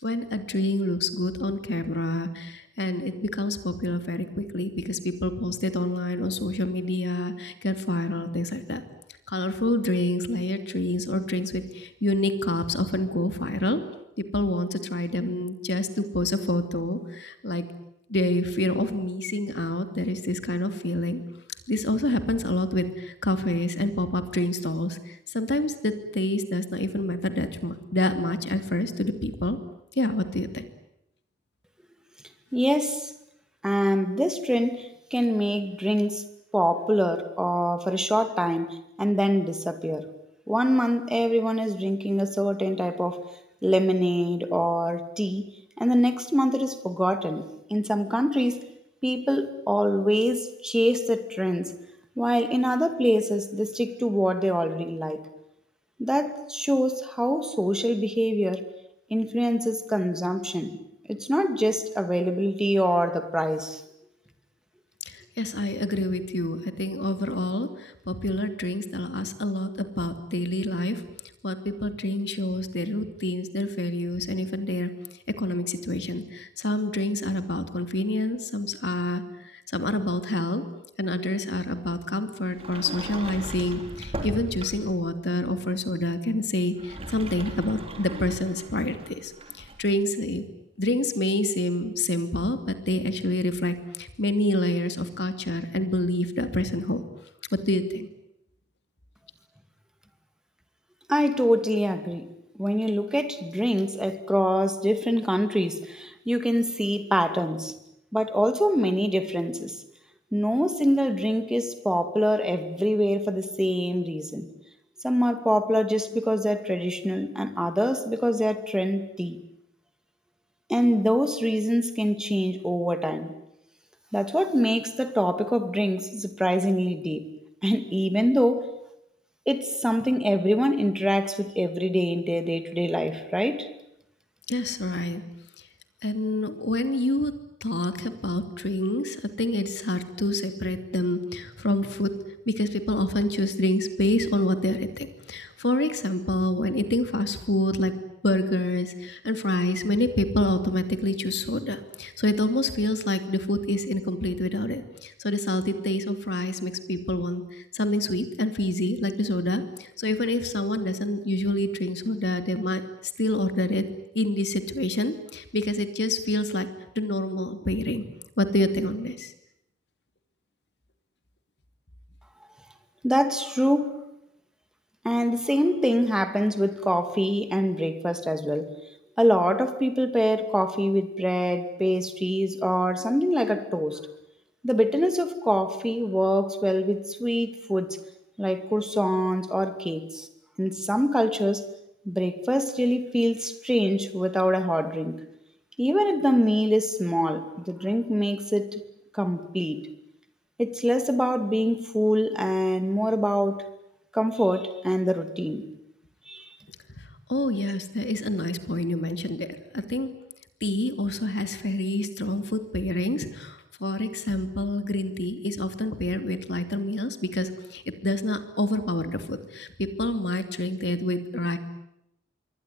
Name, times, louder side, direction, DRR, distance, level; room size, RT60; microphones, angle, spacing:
voice 1, 0.0-8.8 9.3-13.8 14.2-17.7 18.1-21.2 21.7-29.6 30.0-30.7 65.1-71.0 71.4-74.9 75.4-80.6 81.0-89.3 89.6-90.5 90.8-97.0 97.5-98.1 134.5-135.2 136.0-137.3 137.6-142.1 142.5-147.9 148.2-162.8 163.2-163.8 164.1-166.7 166.9-168.0 168.4-169.3 207.3-209.5 209.7-210.1 210.6-221.6, left 1 dB, 70° left, 10 dB, 2.8 m, -27 dB
voice 2, 32.5-33.1 33.6-36.2 36.5-40.0 40.5-43.2 43.6-45.4 45.8-48.6 49.0-51.7 52.2-55.2 56.0-58.6 59.1-60.8 61.1-63.8 101.1-102.3 102.5-107.7 108.1-109.7 110.3-114.5 115.0-119.4 120.7-123.3 124.1-127.3 127.6-128.7 129.5-133.7 173.0-173.9 175.0-178.7 179.2-184.0 184.6-187.9 188.4-190.3 190.6-191.6 192.0-195.2 195.8-198.8 199.1-199.9 200.6-203.6 204.1-205.6 206.3-206.5, equal, 5° right, 9 dB, 2.5 m, -25 dB
Sliding door, 82.5-85.0 86.7-89.8, right 1 dB, 35° right, 3.7 m, -37 dB
26.5 x 23.0 x 9.4 m, 0.79 s
head